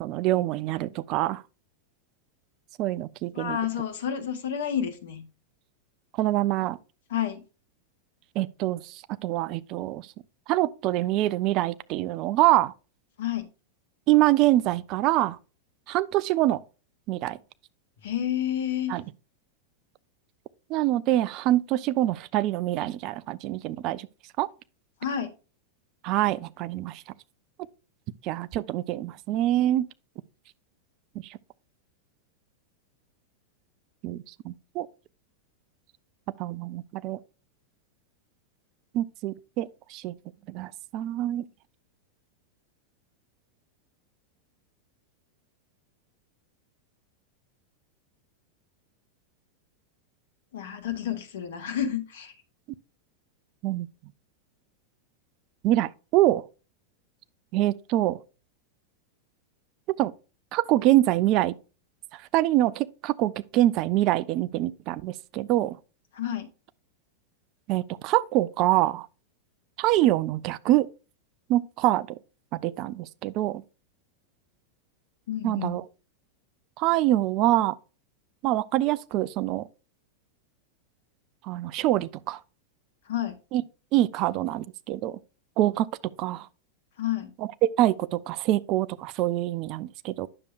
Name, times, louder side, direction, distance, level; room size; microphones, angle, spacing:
voice 1, 0.0-1.4 2.8-3.6 6.2-6.8 8.4-10.1 10.5-12.7 14.1-15.4 15.9-16.6 17.1-17.4 18.9-19.0 20.7-24.1 24.4-24.5 26.0-27.0 28.2-29.9 31.2-31.4 34.0-34.9 36.4-37.2 38.9-40.1 40.5-41.5 53.6-53.9 55.6-56.4 57.5-58.2 60.0-60.1 60.5-61.5 62.1-65.8 67.7-69.1 69.8-70.9 71.5-72.2 72.5-73.6 75.4-75.8 76.8-77.8 78.4-79.7 81.4-82.4 83.5-83.6 83.9-85.2 85.6-85.9 86.2-86.5 87.4-90.3, right 15 dB, 40° right, 0.4 m, -25 dB
voice 2, 3.3-5.2 7.1-7.4 13.2-13.5 18.0-19.0 25.0-25.3 50.5-52.3 66.1-66.5 75.3-75.8 83.1-83.4 87.0-87.3, left 10 dB, 60° left, 1.3 m, -30 dB
9.7 x 6.7 x 2.4 m
figure-of-eight pair, 90°, 0 cm